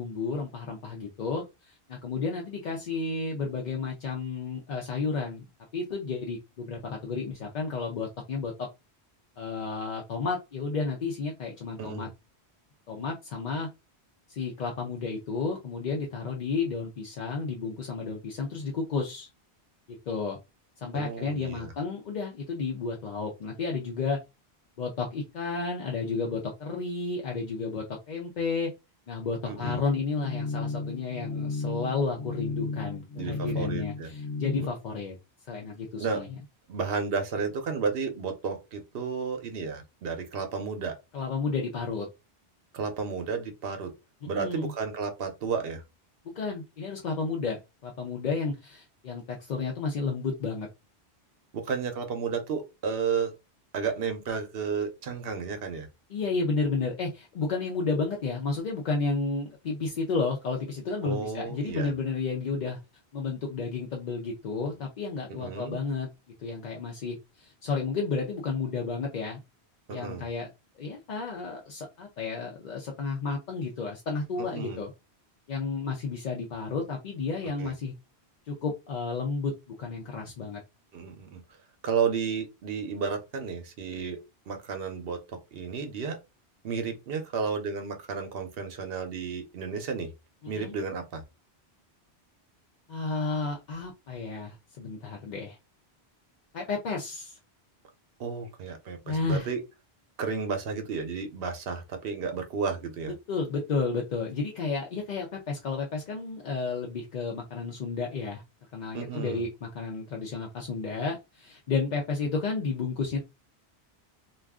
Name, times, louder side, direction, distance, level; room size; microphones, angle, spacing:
voice 1, 0.0-5.5 5.7-8.7 9.4-12.1 12.9-13.7 14.3-19.3 20.1-20.4 20.8-24.2 24.8-28.7 29.1-35.2 35.5-36.3 41.1-42.1 44.3-44.7 46.3-50.7 56.1-62.8 63.1-66.1 66.4-69.4 69.9-70.5 70.8-74.9 75.5-77.9 78.5-80.6 90.4-90.7 92.9-95.6 96.5-97.4 99.0-99.5 103.3-108.4 108.7-113.2, left 4 dB, 55° left, 0.6 m, -32 dB
voice 2, 11.8-12.1 20.9-21.7 29.5-29.8 33.2-34.1 34.6-34.7 36.0-36.2 36.7-41.0 42.7-43.9 44.3-45.8 51.5-53.3 53.7-55.9 61.0-61.9 65.3-65.8 69.9-70.2 74.4-74.8 77.6-77.7 80.9-81.4 81.8-84.2 84.5-86.2 86.6-90.1 90.5-91.2 98.2-99.6 100.2-103.1 108.9-109.4, right 5 dB, 65° right, 0.9 m, -32 dB
sound 1, 29.6-34.7, left 3 dB, 85° left, 0.9 m, -34 dB
2.4 x 2.3 x 3.4 m
omnidirectional pair, 1.1 m